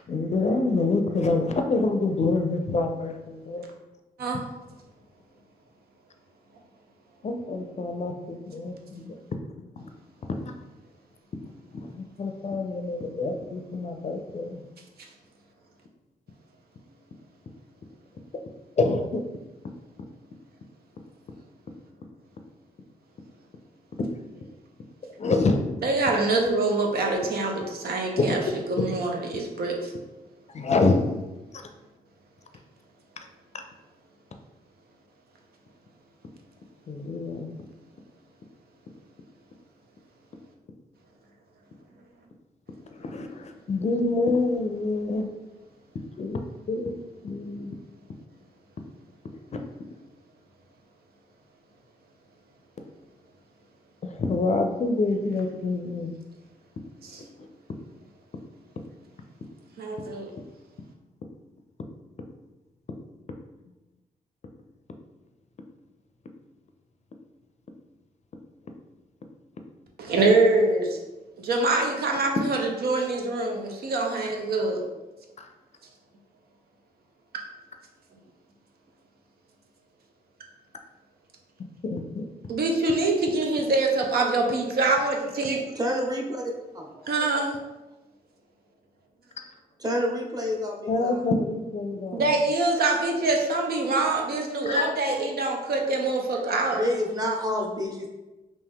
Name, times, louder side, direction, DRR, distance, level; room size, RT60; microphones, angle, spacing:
voice 1, 0.1-3.6 7.2-9.2 11.7-14.6 18.8-19.2 24.0-24.1 25.2-25.7 28.2-28.4 28.8-28.9 30.5-31.2 31.5-31.6 36.9-37.5 42.9-45.3 46.2-46.4 46.7-46.9 47.2-47.7 54.0-56.1 75.4-75.5 81.8-82.3 90.9-92.2 94.7-94.9, left 3 dB, 45° left, 5 dB, 0.5 m, -26 dB
voice 2, 25.8-28.4 28.7-29.9 57.0-57.2 59.8-60.3 70.0-71.0 71.4-74.9 82.5-85.6 87.1-87.6 92.1-96.8, right 2 dB, 85° right, 1 dB, 0.6 m, -25 dB
voice 3, 85.8-86.9 89.8-91.2 93.8-94.0 96.7-98.1, left 1 dB, 25° right, 1 dB, 0.8 m, -28 dB
3.5 x 2.5 x 3.5 m, 1.1 s
cardioid pair, 65°, 16 cm